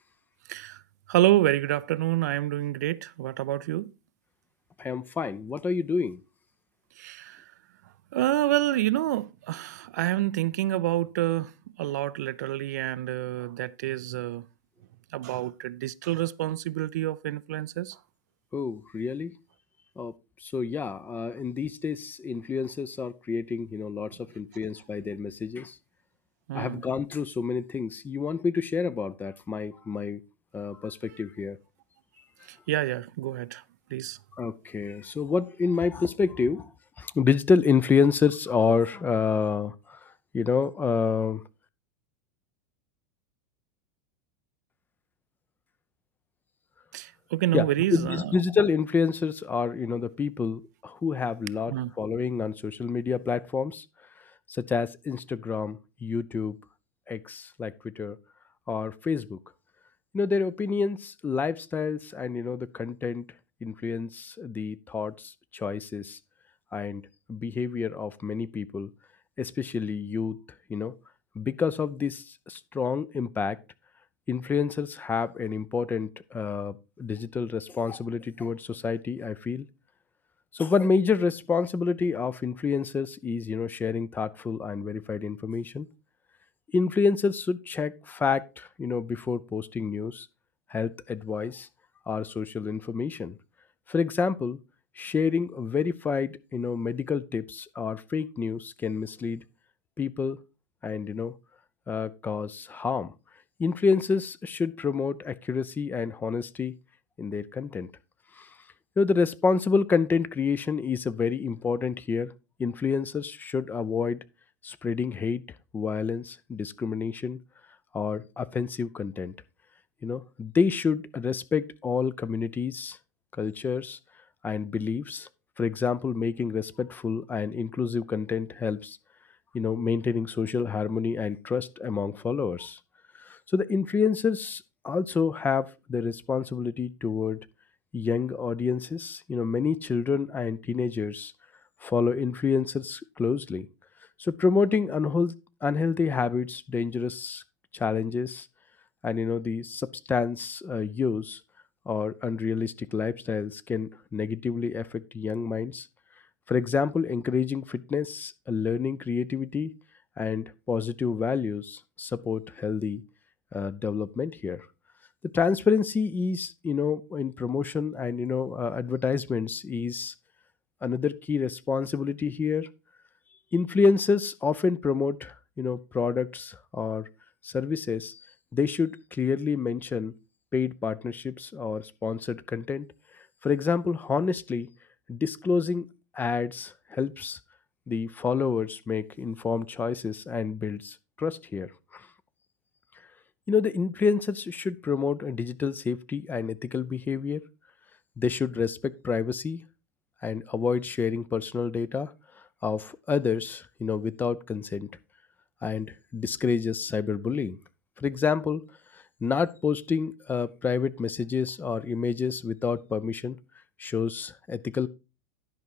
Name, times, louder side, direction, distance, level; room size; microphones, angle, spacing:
voice 1, 1.1-3.9 7.0-7.4 8.1-11.5 11.8-14.5 15.1-18.0 26.5-26.8 32.7-33.6 33.9-34.2 46.9-48.3 51.7-51.9, right 15 dB, 65° right, 0.4 m, -27 dB
voice 2, 4.8-6.2 18.5-19.3 20.0-20.1 20.4-25.8 26.5-30.2 30.5-31.6 34.4-36.7 37.0-40.0 40.3-41.4 47.5-53.8 54.5-56.6 57.1-58.2 58.7-59.4 60.1-63.2 63.6-66.2 66.7-67.0 67.3-68.9 69.4-70.4 70.7-70.9 71.4-73.6 74.3-79.7 80.5-85.9 86.7-90.3 90.7-91.7 92.1-93.4 93.9-94.6 95.0-99.4 100.0-100.4 100.8-101.3 101.9-103.1 103.6-106.7 107.2-107.9 108.4-108.5 109.0-112.3 112.6-114.2 114.6-115.4 115.7-117.4 117.9-119.3 120.0-123.0 123.4-124.0 124.4-125.3 125.6-129.0 129.5-132.8 133.2-137.4 137.9-141.3 141.8-143.7 144.2-145.3 145.6-147.4 147.7-148.5 149.0-151.4 151.9-155.9 156.5-159.7 160.2-163.0 163.5-164.7 165.3-170.1 170.8-172.7 173.5-177.1 177.4-178.3 178.5-180.1 180.5-182.9 183.4-184.7 185.1-185.9 186.1-187.4 187.9-192.1 193.5-197.4 198.2-199.6 200.2-202.1 202.6-204.9 205.6-207.6 208.0-208.6 209.2-213.4 213.8-214.9, left 5 dB, 20° left, 0.5 m, -28 dB
10.5 x 5.5 x 4.6 m
figure-of-eight pair, 90°, 10 cm